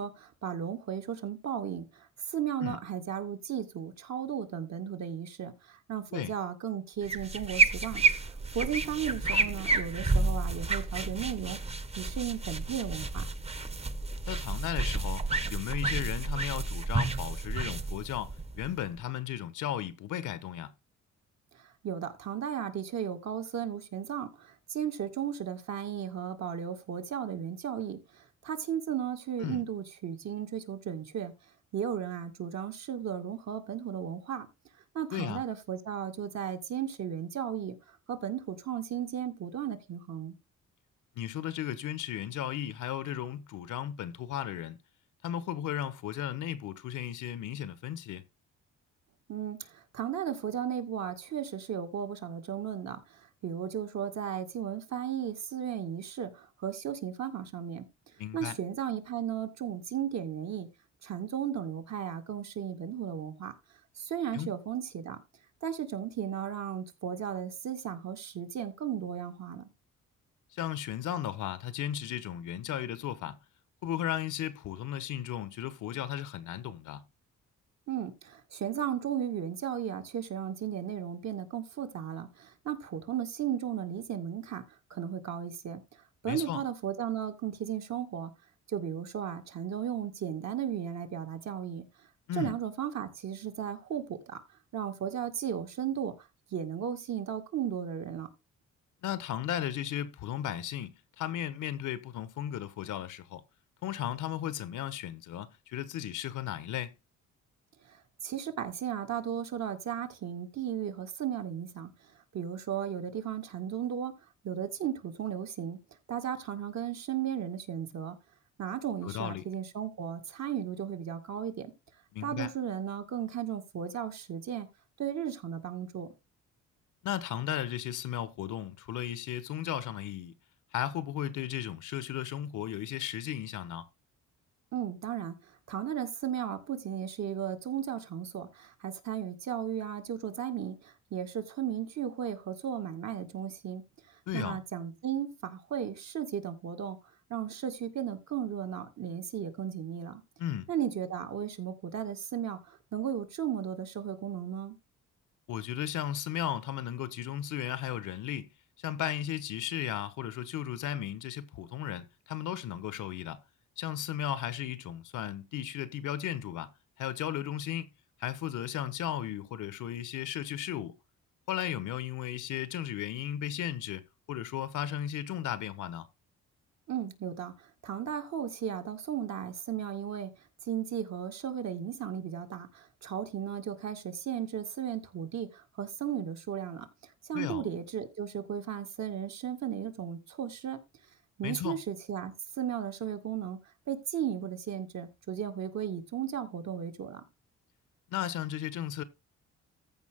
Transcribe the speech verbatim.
把轮回说成报应。寺庙呢嗯，还加入祭祖、超度等本土的仪式，让佛对，教啊更贴近中国习惯。佛经翻译的时候呢，有的时候啊也会调整内容，以适应本地的文化。在唐代的时候，有没有一些人他们要主张保持这种佛教原本他们这种教义不被改动呀？有的，唐代啊，的确有高僧如玄奘，坚持忠实的翻译和保留佛教的原教义。他亲自呢去印嗯，度取经，追求准确。也有人啊主张适度的融合本土的文化。那对呀，唐代的佛教就在坚持原教义和本土创新间不断的平衡。你说的这个坚持原教义，还有这种主张本土化的人，他们会不会让佛教的内部出现一些明显的分歧？嗯，唐代的佛教内部啊，确实是有过不少的争论的，比如就说在经文翻译、寺院仪式和修行方法上面。那明白。玄奘一派呢重经典原意，禅宗等流派啊更适应本土的文化。虽然是行，有分歧的，但是整体呢让佛教的思想和实践更多样化了。像玄奘的话，他坚持这种原教义的做法，会不会让一些普通的信众觉得佛教它是很难懂的？嗯，玄奘忠于原教义啊，确实让经典内容变得更复杂了。那普通的信众的理解门槛可能会高一些。本土化的没错，佛教呢，更贴近生活。就比如说啊，禅宗用简单的语言来表达教义，这两嗯，种方法其实是在互补的，让佛教既有深度，也能够吸引到更多的人了。那唐代的这些普通百姓，他面面对不同风格的佛教的时候，通常他们会怎么样选择，觉得自己适合哪一类？其实百姓啊，大多受到家庭、地域和寺庙的影响。比如说，有的地方禅宗多，有的净土宗流行，大家常常跟身边人的选择，哪种仪有道理，式啊贴近生活，参与度就会比较高一点。大多数明白。人呢更看重佛教实践对日常的帮助。那唐代的这些寺庙活动，除了一些宗教上的意义，还会不会对这种社区的生活有一些实际影响呢？嗯，当然，唐代的寺庙啊，不仅仅是一个宗教场所，还参与教育啊、救助灾民，也是村民聚会和做买卖的中心。那对呀、讲经、法会、市集等活动，让社区变得更热闹，联系也更紧密了。嗯，那你觉得啊，为什么古代的寺庙能够有这么多的社会功能呢？我觉得像寺庙，他们能够集中资源还有人力，像办一些集市呀，或者说救助灾民这些普通人，他们都是能够受益的。像寺庙还是一种算地区的地标建筑吧，还有交流中心，还负责像教育或者说一些社区事务。后来有没有因为一些政治原因被限制，或者说发生一些重大变化呢？嗯，有的。唐代后期啊，到宋代，寺庙因为经济和社会的影响力比较大，朝廷呢就开始限制寺院土地和僧侣的数量了。像度对哦，牒制就是规范僧人身份的一种措施。明清没错。时期啊，寺庙的社会功能被进一步的限制，逐渐回归以宗教活动为主了。那像这些政策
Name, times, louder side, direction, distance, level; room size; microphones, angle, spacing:
voice 1, 0.0-8.0 8.5-11.6 11.9-13.2 21.6-31.3 31.7-34.5 34.9-37.8 38.1-40.3 49.3-53.0 53.4-57.9 58.3-60.7 61.0-63.5 64.0-65.2 65.6-69.7 77.9-84.6 84.9-85.8 86.2-88.3 88.7-91.9 92.4-94.4 94.7-96.1 96.5-98.3 108.2-111.9 112.3-114.2 114.4-115.8 116.1-118.2 118.6-121.7 122.2-124.7 125.0-126.1 134.7-135.4 135.7-143.8 144.3-147.0 147.3-150.2 150.7-154.8 176.9-180.3 180.7-186.9 187.2-190.8 191.4-193.6 193.9-197.3, right 9 dB, 60° right, 2.3 m, -35 dB
sound 1, 7.0-19.0, right 3 dB, 20° right, 1.1 m, -30 dB
voice 2, 14.3-15.2 15.5-20.7 29.4-29.6 35.1-35.4 41.2-44.8 45.2-48.2 58.2-58.6 64.3-64.5 70.5-73.4 73.8-77.0 86.3-86.6 92.3-92.5 99.0-103.4 103.8-106.9 119.0-119.4 122.1-122.5 127.0-130.3 130.7-133.9 144.3-144.6 150.4-150.7 155.5-158.5 158.8-163.4 163.8-166.7 167.0-167.9 168.2-170.9 171.5-174.0 174.3-176.1 187.3-187.6 191.4-191.8 198.1-199.0, left 11 dB, 80° left, 1.3 m, -35 dB
14.5 x 5.2 x 3.7 m
cardioid pair, 90°, 30 cm